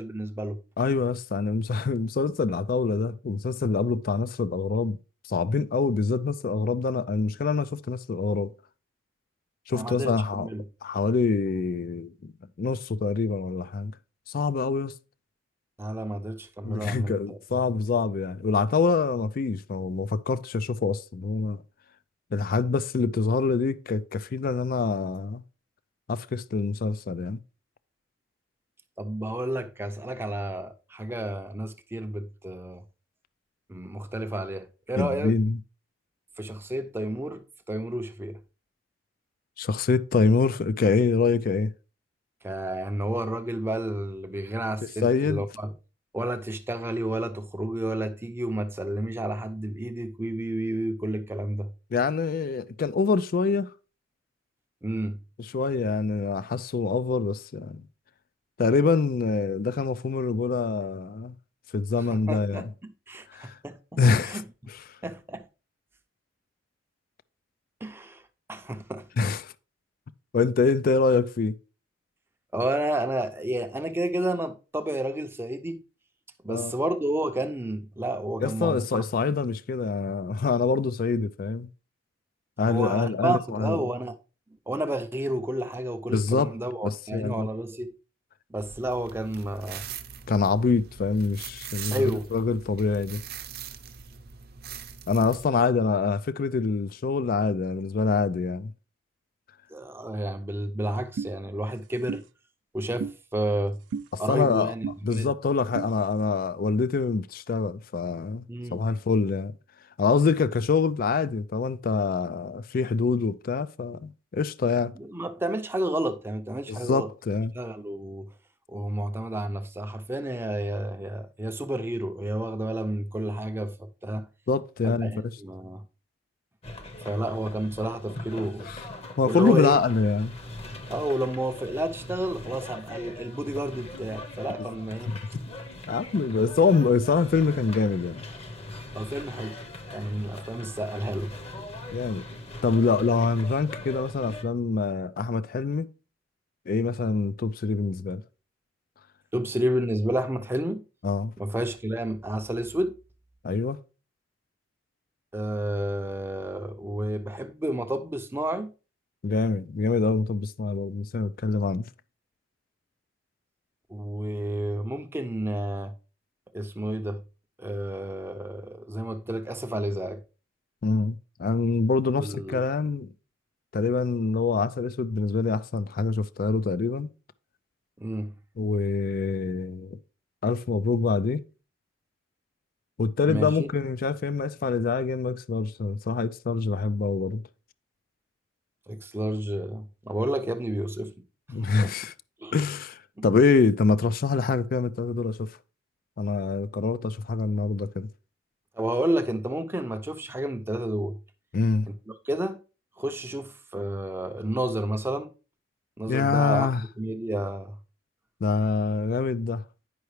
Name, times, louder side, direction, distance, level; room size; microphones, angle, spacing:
voice 1, 0.0-0.6 9.7-10.6 15.8-17.4 29.0-32.8 33.7-35.3 36.4-37.4 37.7-38.4 42.4-45.7 46.1-51.7 54.8-55.2 62.3-63.8 64.2-64.4 65.0-65.5 67.8-68.2 68.5-69.3 72.5-75.8 76.4-79.0 82.7-84.2 84.7-87.9 88.5-89.8 91.9-92.3 99.7-102.2 102.7-103.8 104.2-105.3 108.5-108.8 114.9-117.1 117.5-118.3 118.7-124.3 124.8-125.8 127.0-128.7 129.2-129.8 130.9-135.1 138.9-139.6 139.9-141.3 149.3-150.8 151.4-152.9 155.3-158.7 163.9-165.9 166.5-167.2 167.6-170.2 172.2-172.6 178.0-178.3 183.3-183.7 188.9-191.1 191.6-191.9 192.4-192.6 193.2-193.3 198.8-201.2 201.9-202.6 203.0-205.3 206.0-206.7 207.0-207.8, right 1 dB, 10° right, 0.6 m, -31 dB
voice 2, 0.8-5.0 5.3-8.5 9.7-10.5 10.8-12.3 12.6-13.9 14.3-14.9 16.6-21.6 22.3-25.4 26.1-27.4 35.0-35.6 39.6-41.7 45.0-45.4 51.9-53.7 55.4-57.9 58.6-61.3 61.7-62.7 63.3-63.6 64.0-64.4 64.7-64.8 69.2-69.5 70.3-71.6 76.5-76.8 78.4-81.7 82.6-83.8 86.1-86.5 86.8-87.5 90.3-93.2 95.1-98.7 104.1-104.7 105.0-108.4 108.7-109.6 110.0-114.9 116.7-117.5 124.5-125.1 128.7-128.8 129.2-130.3 134.6-134.7 135.1-135.2 135.9-138.3 141.9-142.2 142.6-145.9 146.7-148.2 151.0-151.3 153.4-153.8 159.2-161.9 170.8-173.1 173.7-177.1 178.6-180.0 180.4-181.4 183.0-187.4 191.5-192.1 192.5-195.5 196.2-198.1 201.5-201.9 206.1-206.8 208.4-209.6, left 4 dB, 50° left, 0.4 m, -25 dB
sound 1, 88.6-95.4, right 8 dB, 55° right, 0.8 m, -41 dB
sound 2, 101.2-101.3 102.1-102.2 103.0-103.1 103.9-104.1 104.8-105.0 105.7-105.9, right 5 dB, 70° right, 0.3 m, -31 dB
sound 3, 126.6-144.4, left 2 dB, 30° left, 0.9 m, -41 dB
9.4 x 5.6 x 3.2 m
head